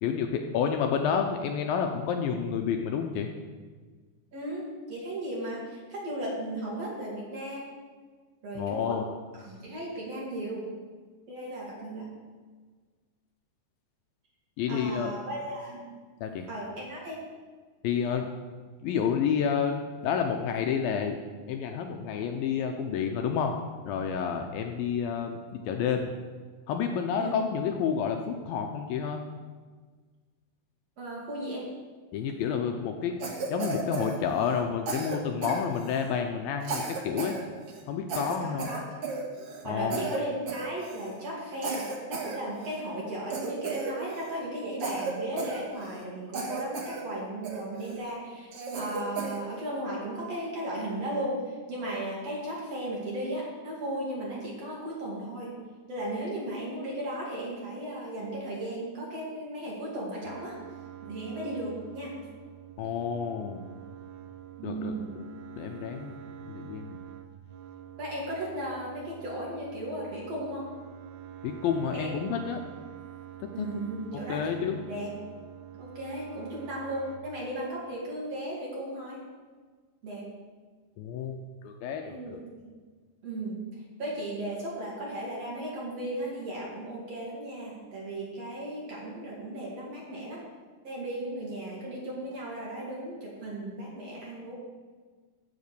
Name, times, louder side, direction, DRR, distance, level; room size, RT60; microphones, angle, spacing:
voice 1, 0.0-3.3 8.6-9.0 14.6-15.1 16.2-16.5 17.8-18.3 18.8-21.2 21.5-23.5 23.9-26.1 26.7-29.2 32.1-33.2 33.5-37.4 37.9-38.7 39.6-40.1 62.8-63.6 64.6-65.2 65.6-66.1 66.5-67.0 71.4-72.6 73.4-73.7 74.1-74.8 81.0-82.4, left 7 dB, 80° left, 4 dB, 2.2 m, -30 dB
voice 2, 4.3-7.7 8.4-9.0 9.4-10.7 11.3-12.1 14.7-15.9 16.5-17.2 27.2-27.3 31.0-31.7 38.4-38.8 39.6-55.6 55.9-60.5 61.0-62.2 64.6-65.0 68.0-70.7 71.9-72.2 73.5-74.5 74.9-75.2 75.8-79.2 80.0-80.3 82.0-82.7 83.2-90.4 90.8-94.5, right 1 dB, 50° right, -4 dB, 2.5 m, -36 dB
Cough, 33.2-34.6 34.9-36.1 36.6-37.4 37.7-37.8 38.1-39.6 39.9-40.2 40.5-41.1 41.6-42.8 43.3-44.4 44.8-46.0 46.3-47.0 47.4-48.0 48.5-49.4, right 4 dB, 70° right, 1.4 m, -35 dB
sound 1, 60.2-77.2, right 10 dB, 90° right, 1.8 m, -46 dB
8.1 x 7.5 x 6.7 m, 1.5 s
omnidirectional pair, 4.5 m